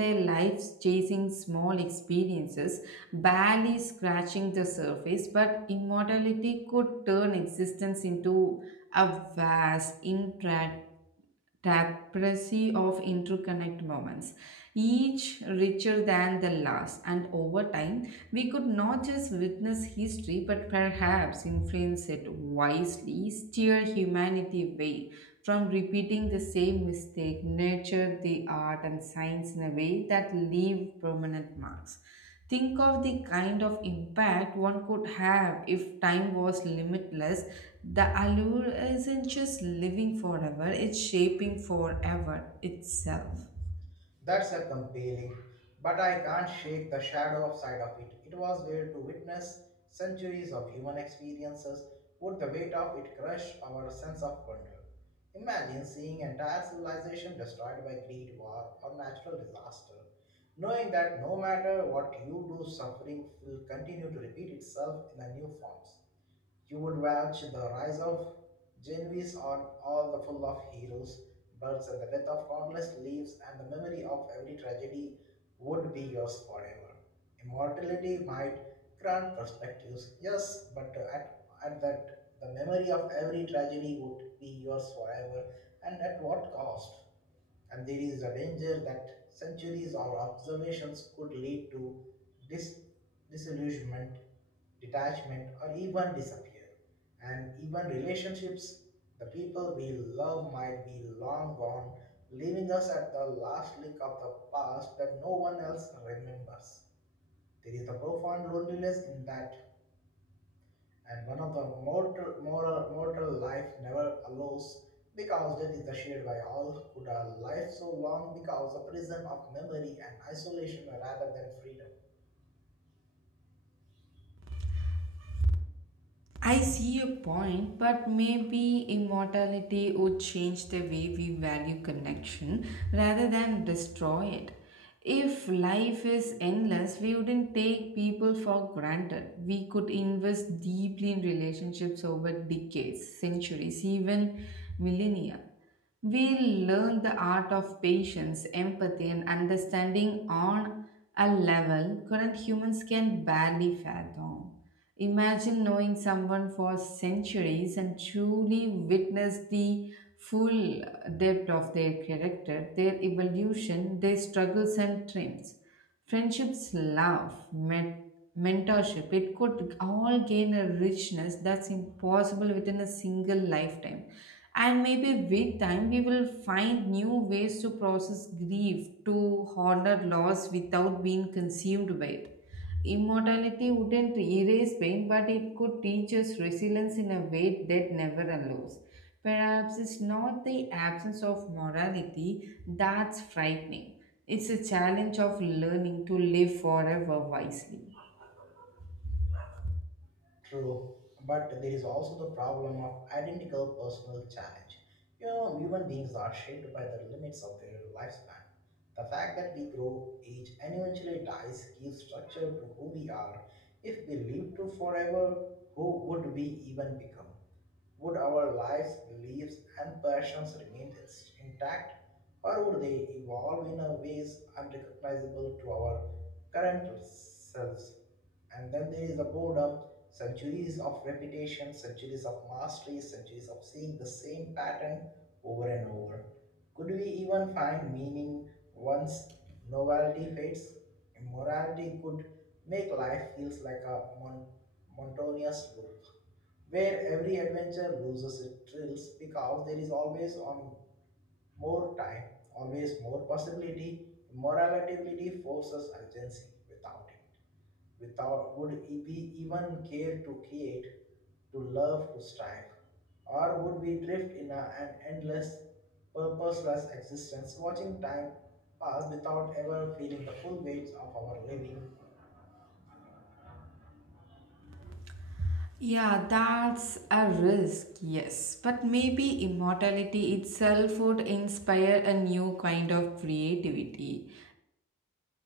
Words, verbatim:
Their lives chasing small experiences, barely scratching the surface, but immortality could turn existence into a vast, intra- tapestry of interconnect moments, each richer than the last. And over time, we could not just witness history, but perhaps influence it wisely, steer humanity away from repeating the same mistake, nurture the art and science in a way that leave permanent marks. Think of the kind of impact one could have if time was limitless. The allure isn't just living forever, it's shaping forever itself. That's a compelling, but I can't shake the shadow of side of it. It was weird to witness centuries of human experiences. Would the weight of it crush our sense of wonder? Imagine seeing entire civilization destroyed by greed, war, or natural disaster, knowing that no matter what you do, suffering will continue to repeat itself in a new forms. You would watch the rise of Genovese on all the full of heroes, birds, and the death of countless leaves, and the memory of every tragedy would be yours forever. Immortality might grant perspectives, yes, but uh, at, at that, the memory of every tragedy would be yours forever, and at what cost? And there is a danger that centuries of observations could lead to dis- disillusionment, detachment, or even disappear. And even relationships, the people we love might be long gone, leaving us at the last link of the past that no one else remembers. There is a profound loneliness in that, and one of the mortal, moral, mortal life never allows because death is shared by all. Could a life so long because a prison of memory and isolation rather than freedom? I see your point, but maybe immortality would change the way we value connection rather than destroy it. If life is endless, we wouldn't take people for granted. We could invest deeply in relationships over decades, centuries, even millennia. We'll learn the art of patience, empathy, and understanding on a level current humans can barely fathom. Imagine knowing someone for centuries and truly witness the full depth of their character, their evolution, their struggles and triumphs. Friendships, love, men- mentorship, it could all gain a richness that's impossible within a single lifetime. And maybe with time, we will find new ways to process grief, to honor loss without being consumed by it. Immortality wouldn't erase pain, but it could teach us resilience in a way that never allows. Perhaps it's not the absence of morality that's frightening. It's a challenge of learning to live forever wisely. True, but there is also the problem of identical personal challenge. You know, human beings are shaped by the limits of their lifespan. The fact that we grow, age, and eventually dies gives structure to who we are. If we live to forever, who would we even become? Would our lives, beliefs, and passions remain ins- intact, or would they evolve in a ways unrecognizable to our current selves? And then there is the boredom, centuries of repetition, centuries of mastery, centuries of seeing the same pattern over and over. Could we even find meaning once novelty fades? Immorality could make life feels like a mon- monotonous loop where every adventure loses its thrills because there is always on more time, always more possibility. Morality forces urgency without it. Without would we even care to create, to love, to strive? Or would we drift in a- an endless, purposeless existence, watching time pass without ever feeling the full weight of our living? Yeah, that's a risk, yes. But maybe immortality itself would inspire a new kind of creativity.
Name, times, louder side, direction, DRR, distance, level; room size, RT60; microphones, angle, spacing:
voice 1, 0.0-8.5 8.9-10.8 11.6-31.7 32.1-32.2 32.5-42.7 43.0-43.5 124.7-124.9 125.4-125.5 126.4-134.4 134.7-142.9 143.2-145.4 146.0-150.7 151.2-154.5 155.0-165.4 166.1-167.9 168.4-182.2 182.5-188.7 189.2-192.4 192.7-193.8 194.3-198.7 199.3-199.6 275.4-284.5, right 3 dB, 75° right, 6 dB, 1.0 m, -29 dB
voice 2, 44.2-45.4 45.8-49.5 49.9-51.8 52.2-54.8 55.3-60.0 60.6-65.9 66.7-68.2 68.8-71.1 71.5-75.1 75.6-76.9 77.4-78.5 79.0-81.2 81.5-82.0 82.4-84.1 84.4-85.4 85.8-86.9 87.7-89.0 89.3-91.9 92.4-92.7 93.3-94.1 94.8-96.7 97.2-98.7 99.2-101.9 102.3-106.8 107.6-109.4 111.0-114.7 115.1-121.7 200.4-200.8 201.2-204.8 205.2-208.4 209.0-213.4 213.8-215.4 215.8-217.3 218.0-221.8 222.4-226.1 226.5-227.3 227.5-227.9 228.5-229.7 230.1-235.0 235.4-236.2 236.7-239.2 239.6-240.7 241.1-242.2 242.6-244.4 244.9-245.9 246.7-250.7 251.6-252.2 252.5-254.0 254.3-256.4 256.8-257.0 258.0-260.8 261.5-262.6 263.3-265.5 266.1-268.3 268.8-275.0, equal, 45° right, -5 dB, 2.8 m, -36 dB
10.5 x 7.9 x 2.7 m, 0.79 s
head